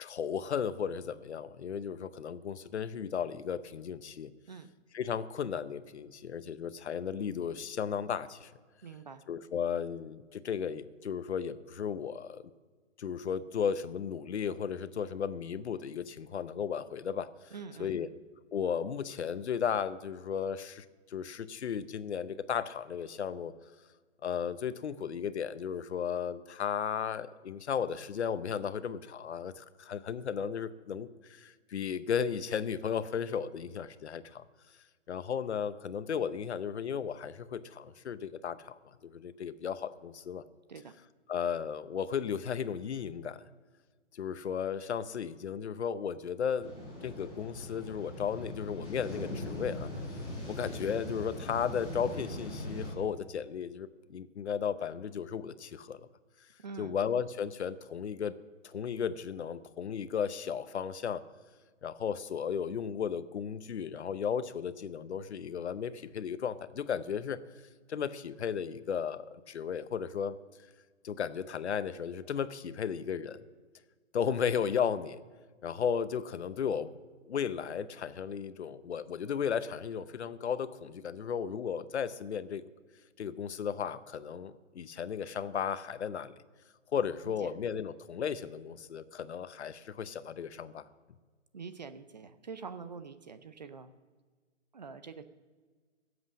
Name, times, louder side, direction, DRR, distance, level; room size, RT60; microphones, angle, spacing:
voice 1, 0.0-4.3 4.9-8.5 9.3-12.4 13.0-17.5 17.8-18.1 18.5-23.5 24.2-34.4 35.1-40.4 41.3-43.4 44.1-46.7 47.0-49.9 50.5-56.1 56.8-58.4 58.6-61.2 61.8-67.4 67.9-70.4 71.0-73.4 74.1-75.2 75.6-76.9 77.2-82.6 83.2-86.3 86.9-90.8, left 7 dB, 65° left, 14 dB, 0.8 m, -35 dB
voice 2, 8.8-9.2 17.5-18.1 40.7-40.9 56.6-57.0 87.2-87.3 91.5-93.9 94.7-95.2, right 5 dB, 35° right, 11 dB, 0.5 m, -45 dB
sound 1, 46.6-52.9, left 1 dB, 5° right, 4.5 m, -40 dB
15.5 x 8.0 x 6.1 m, 1.4 s
hypercardioid pair, 165°, 37 cm